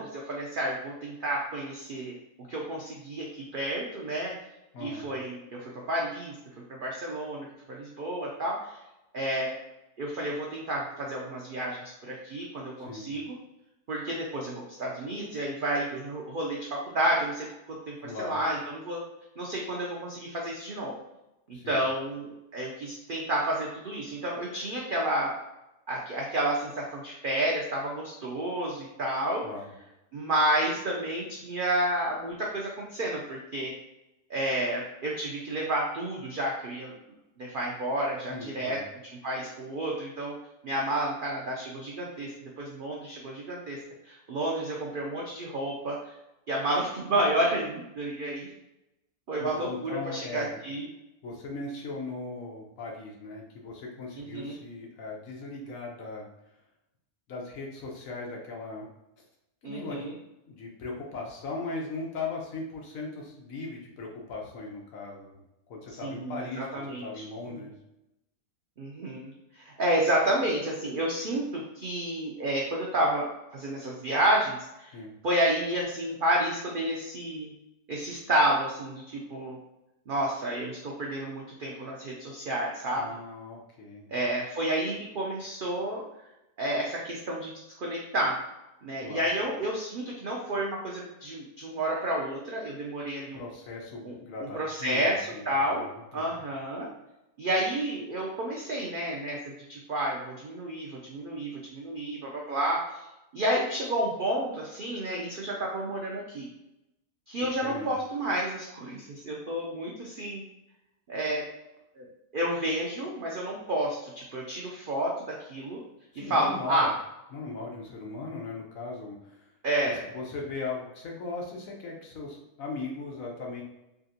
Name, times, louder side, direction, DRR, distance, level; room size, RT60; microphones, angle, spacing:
voice 1, 0.0-2.1 2.5-4.3 4.8-6.3 6.7-8.8 9.1-9.5 10.0-13.4 13.9-19.0 19.4-20.9 21.5-25.3 25.9-29.4 30.1-33.7 34.3-36.9 37.4-38.8 39.2-40.4 40.6-42.3 42.6-43.8 44.1-46.0 46.5-48.5 49.3-50.9 54.2-54.6 59.6-60.1 66.0-67.2 68.8-75.0 75.2-77.5 77.9-79.6 80.1-83.0 84.1-86.0 86.6-88.4 88.8-93.4 94.0-95.9 96.1-96.9 97.4-99.4 99.7-103.0 103.3-106.5 107.3-110.4 111.1-111.4 112.0-112.1 112.3-115.8 116.3-116.9 119.6-120.0, right 1 dB, 85° right, -2 dB, 0.4 m, -30 dB
voice 2, 4.7-5.1 12.8-13.1 18.0-18.4 21.5-21.8 29.4-29.7 38.3-38.8 49.4-50.6 51.2-56.3 57.3-58.9 59.6-60.1 60.5-65.4 65.7-66.7 67.0-67.7 74.9-75.1 83.0-84.1 89.0-89.2 93.3-96.4 107.4-107.9 116.1-116.9 117.3-119.5 119.8-123.6, left 3 dB, 65° left, -1 dB, 1.1 m, -38 dB
3.5 x 2.4 x 2.7 m, 0.91 s
omnidirectional pair, 1.6 m